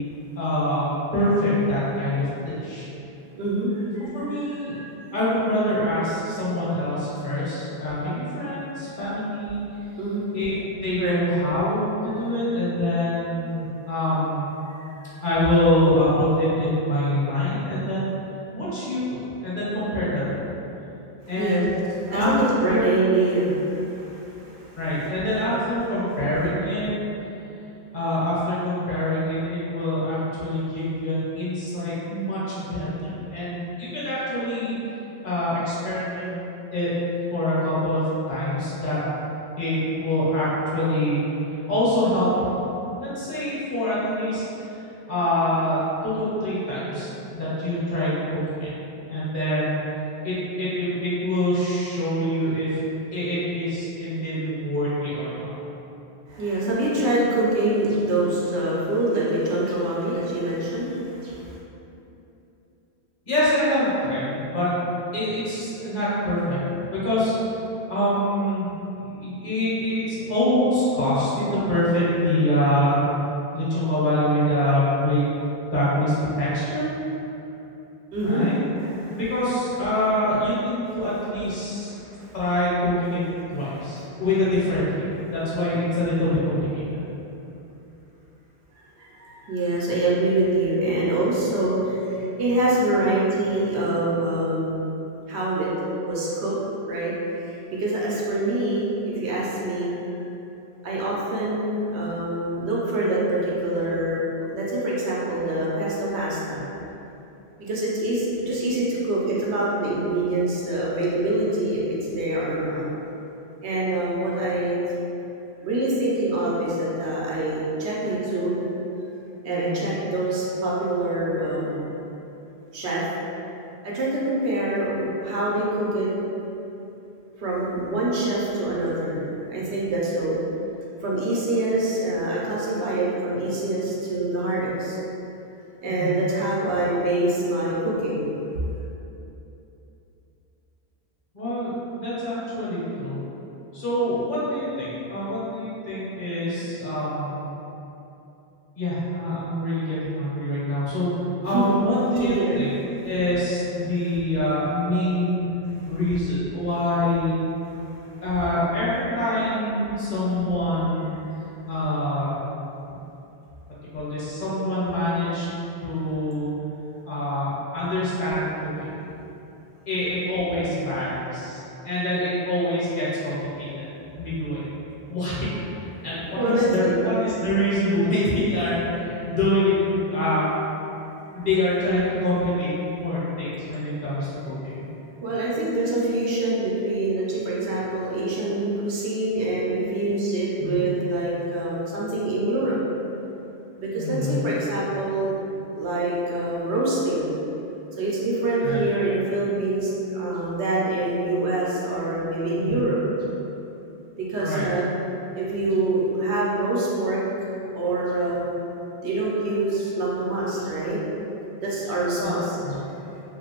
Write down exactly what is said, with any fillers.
uh, perfect that kind of dish. Mhm. So for me, I would rather ask someone else first, uh, maybe friends, family, Mhm. if they learn how to do it, and then um, I will uh, put it in my mind, and then once you and then compare them, Yeah. and That's a that's a great after idea. right, and then after comparing it, uh, after comparing it, it will actually give you an insight much better, and you could actually uh, experiment it for a couple of times. That it will actually also help you. Let's say for at least uh two to three times that you tried cooking it, and then it it it, it will show you if i- it is indeed worthy or not. Yes. Have you tried cooking those uh, food like lechon kawali, as you mentioned? Yes, I have tried, but it, it's not perfect because um it, it's almost costly to perfect the uh lechon kawali with a with the crispy texture, Mm-hmm. right? Because uh you need to at least try cooking it twice with a different heat. That's why it's a little bit complicated. Yes, I agree with you. And also, it has variety of um, how it was cooked, right? Because as for me, if you ask me, I often um, look for that particular, let's say, for example, the pesto pasta, because it's easy, just easy to cook. It's about the ingredients, the availability, if it's there or not. And um, what I really thinking of is that uh, I check YouTube and I check those popular um, chef. I try to compare how they cook it from one chef to another. I think that's the from easiest. Uh, I classify it from easiest to the hardest, and that's how I base my cooking. Well, that's actually true. So, what do you think? Uh, what do you think is um yeah, uh, I'm really getting hungry right now. So, um what do Same you here. think is the uh, main reason why uh every time someone uh what do you call this? Someone managed to uh understand cooking, it, it always varies, and then it always gets complicated midway. Why? Uh, what Well, is that's the what is the reason why they are doing it? uh they are trying to complicate more things when it comes to cooking. well. I think there's a fusion between, let's say, for example, Asian cuisine, and we fuse it Mm-hmm. with like um, something in Europe. Because let's say, Mm-hmm. for example, like um, roasting. So it's different Right. here in the Philippines um, than in U S or maybe in Europe. Because Right. uh, if you have roast pork or um, they don't use magtomas, right? That's our sauce. Mm-hmm.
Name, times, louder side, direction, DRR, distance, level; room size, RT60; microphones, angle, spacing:
voice 1, 0.4-2.9 4.0-4.7 5.1-9.6 10.3-14.5 15.2-18.1 18.5-20.4 21.3-21.7 22.1-22.4 22.7-22.9 24.8-26.9 27.9-34.7 35.2-36.3 36.7-36.9 37.3-38.0 38.3-39.0 39.6-41.2 41.7-42.6 43.0-44.5 45.1-48.7 49.1-49.8 50.2-52.8 53.1-55.5 63.3-64.7 65.1-66.6 66.9-67.3 67.9-68.7 69.0-73.0 73.5-75.3 75.7-76.9 78.2-78.5 79.1-81.9 82.3-83.2 83.5-86.8 119.5-119.9 135.9-136.2 141.3-143.2 143.7-147.4 148.8-151.1 151.4-152.7 153.0-155.4 155.9-157.4 158.2-161.1 161.7-162.4 163.9-165.5 165.8-166.5 167.0-169.0 169.9-173.9 174.2-174.7 175.1-175.6 176.0-180.5 181.3-184.9 190.6-190.9 194.0-194.5 198.6-198.8 202.6-202.8 204.4-204.7 212.2-212.3 212.6-212.7, left 1 dB, 50° left, -9 dB, 1.0 m, -25 dB
voice 2, 3.4-4.1 4.7-4.9 10.0-10.2 11.0-11.1 14.7-14.9 21.4-21.6 22.0-24.8 56.3-61.6 78.1-78.5 78.8-79.2 82.0-82.3 84.1-84.2 89.0-94.9 95.3-95.7 96.1-96.5 96.9-97.1 97.4-99.9 100.2-100.3 100.8-106.6 107.6-112.8 113.6-114.8 115.6-118.7 119.4-121.9 122.7-123.1 123.8-126.1 127.4-130.3 131.0-135.1 135.8-138.6 151.5-151.8 152.2-152.6 152.9-153.1 155.8-155.9 157.7-158.2 161.3-161.4 176.4-177.0 185.2-192.8 193.8-195.4 195.8-197.3 198.0-203.0 204.2-204.9 205.3-208.5 209.0-211.0 211.6-212.6, right 2 dB, 80° right, -5 dB, 0.9 m, -25 dB
2.8 x 2.5 x 2.9 m, 2.9 s
omnidirectional pair, 1.1 m